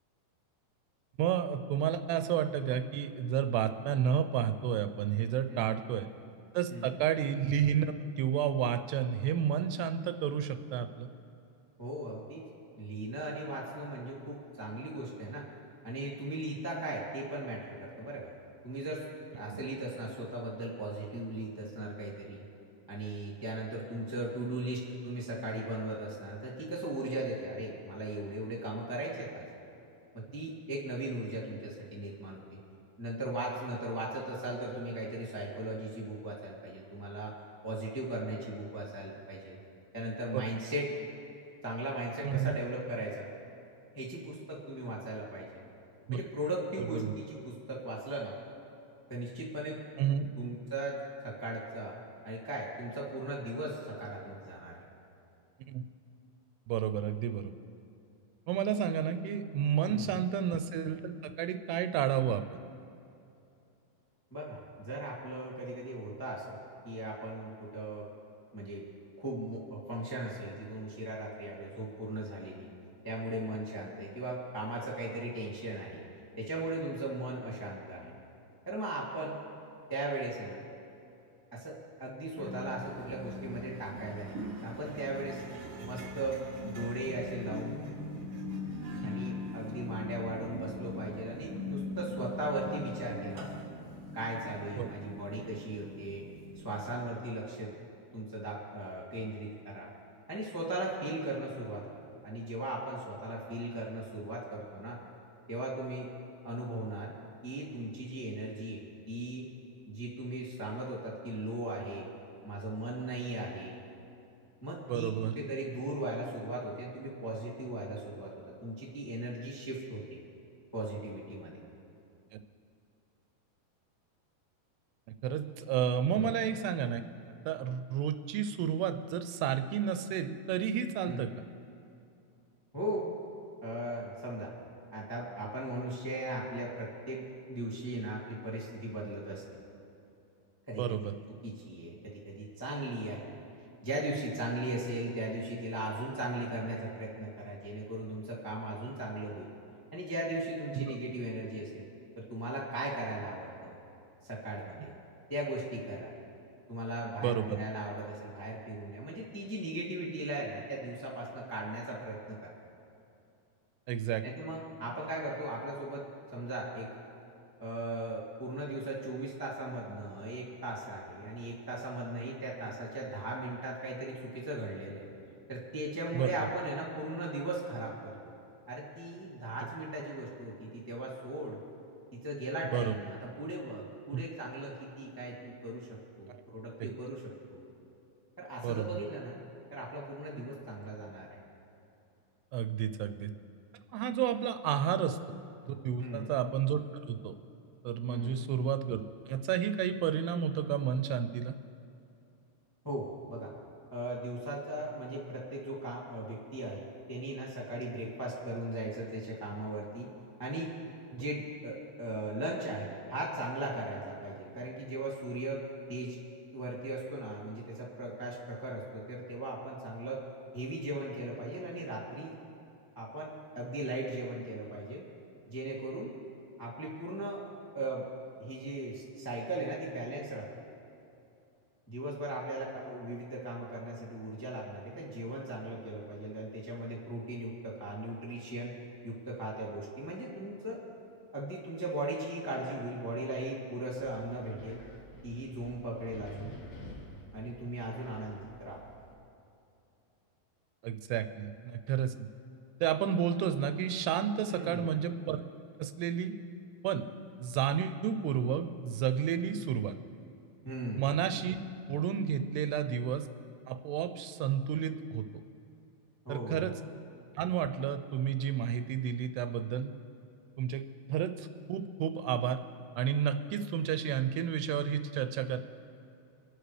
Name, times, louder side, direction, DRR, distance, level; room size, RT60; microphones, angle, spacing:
voice 1, 1.2-6.1 6.5-11.1 19.5-19.6 42.2-42.6 46.1-46.2 46.9-47.1 50.0-50.3 55.7-55.8 56.7-57.5 58.5-62.6 89.0-89.1 94.8-94.9 114.9-115.4 122.3-122.4 125.2-127.0 127.5-131.3 140.8-141.1 150.8-151.0 157.2-157.6 163.9-164.2 176.1-176.3 182.7-183.0 184.1-184.2 186.3-186.4 186.8-186.9 188.6-188.9 192.5-193.3 193.9-195.2 195.7-196.8 197.1-197.3 197.8-199.0 199.3-201.5 211.2-211.3 250.8-252.3 252.8-255.4 255.8-256.4 256.8-257.1 257.4-260.0 261.0-261.6 261.9-263.3 263.7-265.3 266.3-266.7 267.4-269.9 270.6-270.8 271.1-272.6 273.0-275.6, right 9 dB, 90° right, 10 dB, 2.7 m, -31 dB
voice 2, 11.8-12.4 12.7-15.4 15.8-18.3 18.6-19.0 19.3-22.4 22.9-29.4 30.1-32.4 33.0-37.3 37.6-39.6 39.9-40.9 41.6-43.3 43.9-45.6 46.1-48.3 49.1-49.8 50.4-52.0 52.2-54.8 59.9-60.2 64.3-66.6 66.8-68.1 68.5-68.8 69.2-72.7 73.0-76.0 76.4-78.1 78.6-79.4 79.9-80.6 81.5-85.4 85.9-87.8 89.0-93.6 94.1-96.2 96.5-97.7 98.1-99.9 100.3-101.8 102.2-105.0 105.5-106.1 106.4-107.1 107.4-109.5 109.9-112.1 112.4-113.8 114.6-120.2 120.7-121.6 126.1-126.3 131.0-131.3 132.7-133.1 133.6-134.5 134.9-139.4 140.7-141.1 141.4-143.3 143.8-149.5 149.9-151.9 152.1-153.7 154.3-154.9 155.3-156.1 156.7-162.5 164.2-166.1 166.3-166.9 167.6-175.0 175.5-178.1 178.7-181.6 182.1-185.9 186.2-187.6 188.4-189.4 189.7-191.4 196.0-196.3 198.1-198.4 202.8-203.5 203.9-210.1 210.4-210.7 211.1-216.2 216.5-220.2 220.5-222.3 222.9-225.0 225.5-226.1 226.6-227.4 227.7-228.0 228.4-230.5 231.9-238.7 239.0-240.8 241.3-244.8 245.2-246.5 247.3-248.8 254.5-254.8 260.6-261.0 266.2-266.7, right 1 dB, 15° left, -5 dB, 0.8 m, -38 dB
sound 1, 82.4-97.0, left 1 dB, 60° right, 1.4 m, -41 dB
Wind, 243.9-249.1, left 1 dB, 65° left, 1.7 m, -50 dB
26.0 x 11.5 x 3.3 m, 2.6 s
omnidirectional pair, 4.7 m